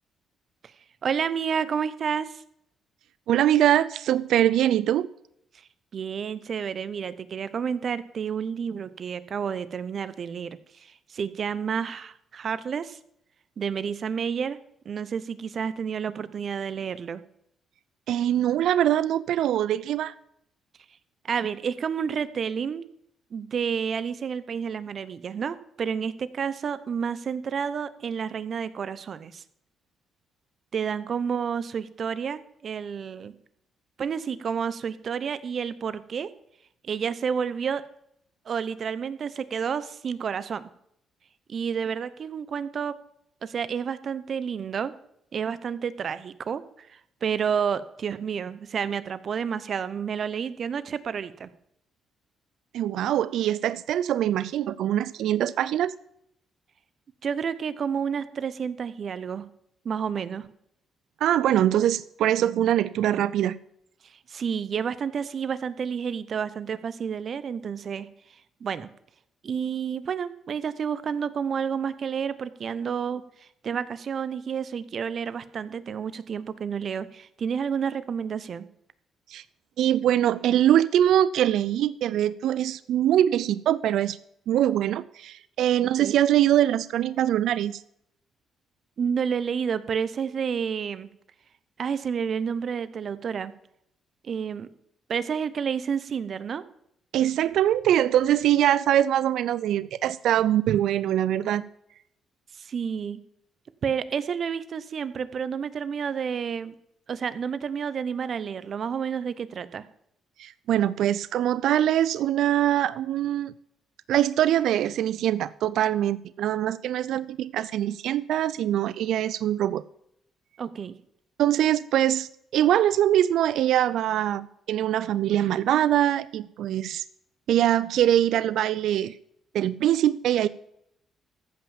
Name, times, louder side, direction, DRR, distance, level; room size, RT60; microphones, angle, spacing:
voice 1, 1.0-2.4 5.9-13.0 13.6-14.6 14.8-17.2 21.2-22.8 23.3-29.4 30.7-33.3 34.0-36.3 36.8-37.8 38.5-40.6 41.5-42.9 43.4-44.9 45.3-51.5 57.2-59.5 59.8-60.5 64.1-68.1 68.6-68.9 69.4-73.2 73.6-78.7 86.0-86.1 89.0-91.1 91.8-93.5 94.2-94.7 95.1-96.6 102.6-103.2 103.8-106.8 107.1-109.8 120.6-121.0, right 7 dB, 50° right, 15 dB, 0.8 m, -30 dB
voice 2, 3.3-5.1 18.1-20.1 52.7-55.9 61.2-63.6 79.3-79.4 79.8-84.2 84.5-87.8 97.1-101.6 110.4-113.5 114.1-119.8 121.4-127.0 127.5-129.2 129.5-130.5, right 11 dB, 80° right, 17 dB, 0.4 m, -23 dB
14.5 x 5.7 x 7.2 m, 0.74 s
cardioid pair, 90°, 0 cm